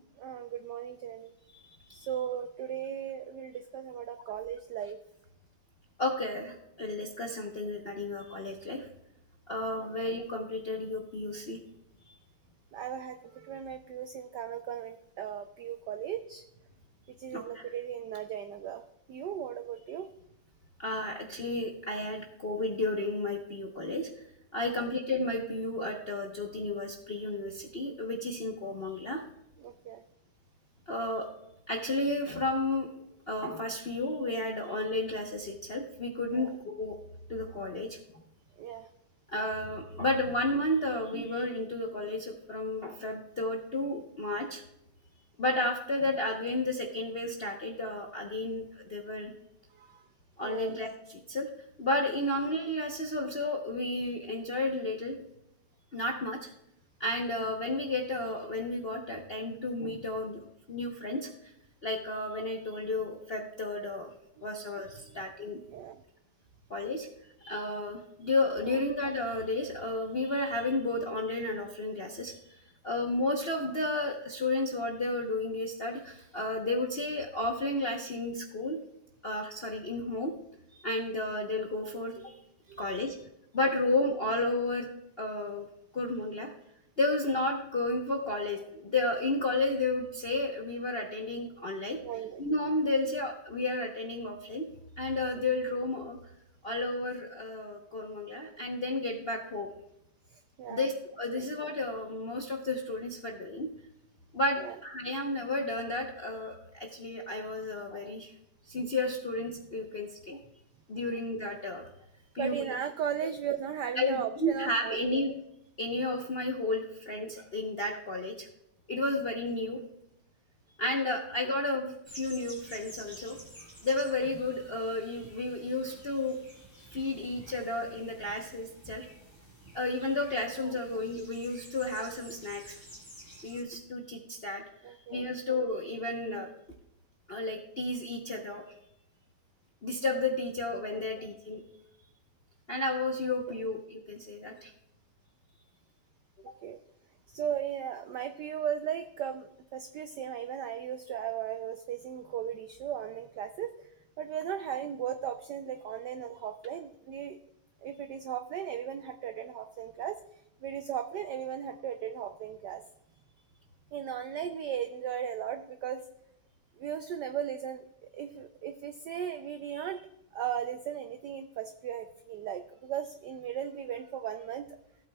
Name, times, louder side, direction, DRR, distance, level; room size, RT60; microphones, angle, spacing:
voice 1, 0.2-1.3 1.9-5.0 12.7-16.4 17.2-18.8 19.1-20.1 24.7-24.9 29.6-30.0 36.3-36.5 38.6-38.9 49.8-50.0 50.4-50.8 65.1-65.2 65.7-66.0 68.7-68.8 82.7-83.1 92.0-92.4 100.3-100.9 101.3-101.4 104.6-104.7 112.4-115.2 130.6-130.8 134.8-135.2 140.9-141.3 146.6-146.8 147.3-153.7 154.2-157.4 157.8-160.2 160.6-162.8 163.9-166.0 166.8-170.1 170.3-174.6, right 9 dB, 80° right, 8 dB, 0.9 m, -37 dB
voice 2, 1.5-2.0 6.0-8.9 9.5-11.6 12.1-12.2 17.3-17.6 20.8-24.1 24.5-29.2 30.9-31.3 31.7-32.9 33.3-36.9 37.3-38.0 39.3-44.6 45.4-49.3 50.4-51.5 51.8-55.2 55.9-56.5 57.0-61.5 61.8-64.1 64.4-65.6 66.7-67.1 67.4-72.3 72.8-78.8 79.2-80.3 80.8-82.3 82.8-83.1 83.5-84.9 85.2-85.6 85.9-86.5 87.0-92.0 92.4-94.6 95.0-96.2 96.6-99.7 100.7-103.7 104.3-108.3 108.7-110.4 110.9-111.9 112.3-112.6 113.9-115.3 115.8-118.5 118.9-119.8 120.8-123.4 123.8-126.4 126.7-129.1 129.7-132.8 133.4-136.5 137.3-138.6 139.8-141.6 142.7-144.7, left 2 dB, 55° left, 1 dB, 0.6 m, -32 dB
sound 1, 122.0-133.6, right 1 dB, 10° right, 2.7 m, -51 dB
15.5 x 8.5 x 2.2 m, 0.81 s
omnidirectional pair, 2.4 m